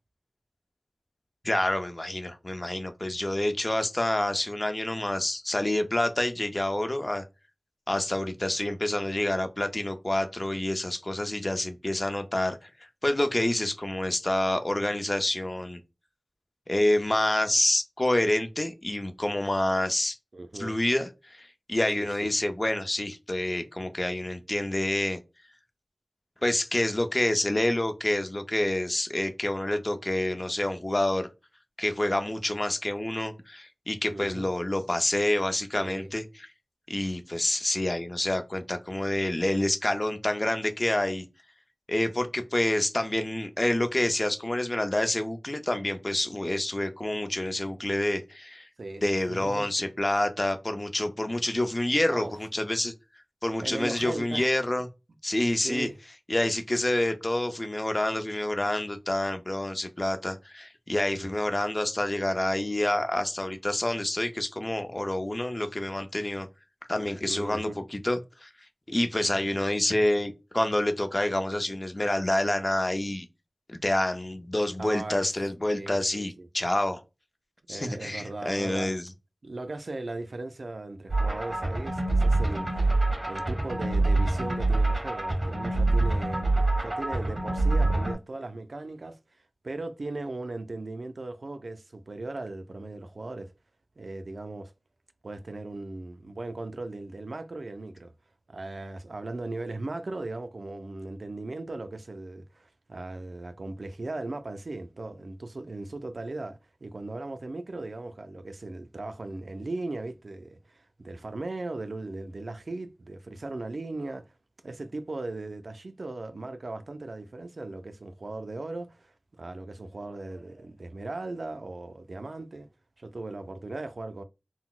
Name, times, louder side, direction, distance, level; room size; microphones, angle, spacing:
voice 1, 1.4-7.2 7.9-12.7 13.0-15.8 16.7-20.2 20.6-25.2 26.4-31.3 31.8-36.5 36.9-41.3 41.9-48.7 49.0-52.9 53.4-54.9 55.2-55.9 56.3-66.5 66.9-68.5 68.9-73.3 73.7-77.0 77.7-79.1, left 1 dB, 35° left, 0.5 m, -28 dB
voice 2, 20.3-20.8 22.0-22.3 34.1-34.5 35.8-36.1 48.8-49.7 52.1-52.3 53.6-54.5 55.6-56.0 61.1-61.3 67.2-67.7 74.8-75.3 75.7-76.5 77.7-78.9 79.4-82.9 83.2-86.5 86.8-89.2 89.6-93.5 94.0-94.7 95.2-98.1 98.5-114.3 114.6-122.7 123.0-124.2, right 2 dB, 85° right, 0.4 m, -38 dB
sound 1, 81.1-88.1, right 2 dB, 45° right, 1.8 m, -25 dB
3.9 x 2.0 x 2.3 m
wide cardioid pair, 55°, 0 cm